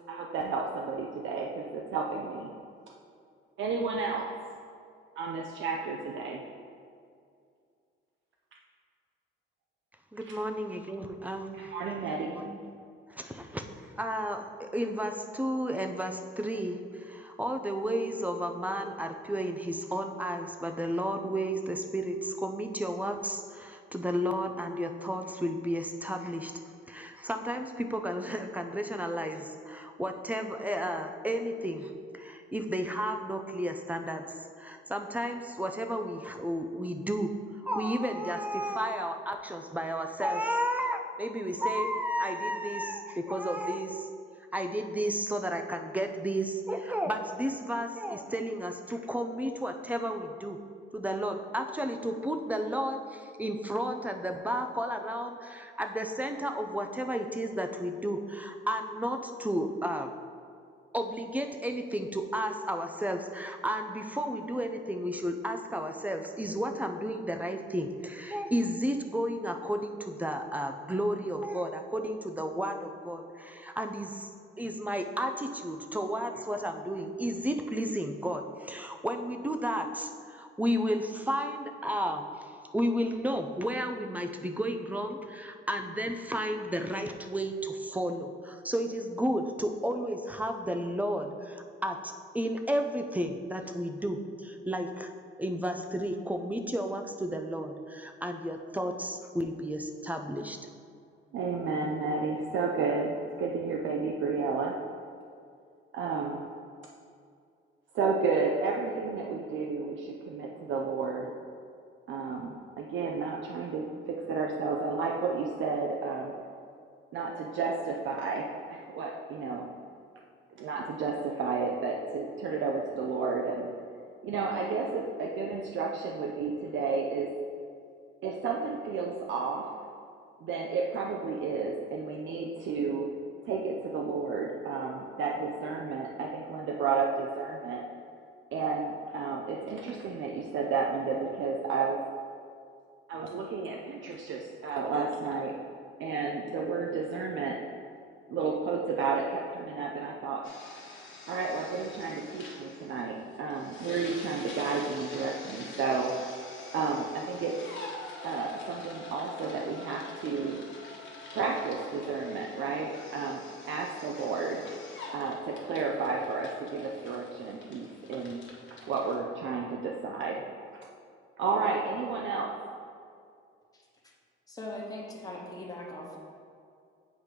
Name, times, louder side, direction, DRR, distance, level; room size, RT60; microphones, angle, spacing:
voice 1, 0.1-2.5 3.6-4.3 5.2-6.4 10.3-10.4 11.6-12.4 101.3-104.8 105.9-106.5 107.9-111.3 112.1-116.3 117.1-119.7 120.6-123.7 124.2-127.3 128.2-129.7 130.4-133.1 133.4-137.8 138.5-142.0 143.1-145.6 146.0-147.6 148.3-150.5 151.3-156.1 156.7-157.6 158.2-160.6 161.3-164.6 165.1-168.4 168.8-170.4 171.4-172.5, right 4 dB, 65° right, 0 dB, 0.5 m, -32 dB
voice 2, 10.1-11.7 12.1-12.6 13.1-26.5 26.9-37.4 37.6-44.1 44.5-50.6 50.9-60.1 60.9-74.3 74.6-82.5 82.7-95.1 95.4-100.6, equal, 5° right, 6 dB, 0.4 m, -33 dB
sound 1, 150.4-169.2, left 3 dB, 60° left, 1.2 m, -46 dB
voice 3, 174.5-176.2, left 1 dB, 15° left, -2 dB, 1.1 m, -40 dB
8.1 x 2.9 x 5.1 m, 2.3 s
cardioid pair, 125°, 21 cm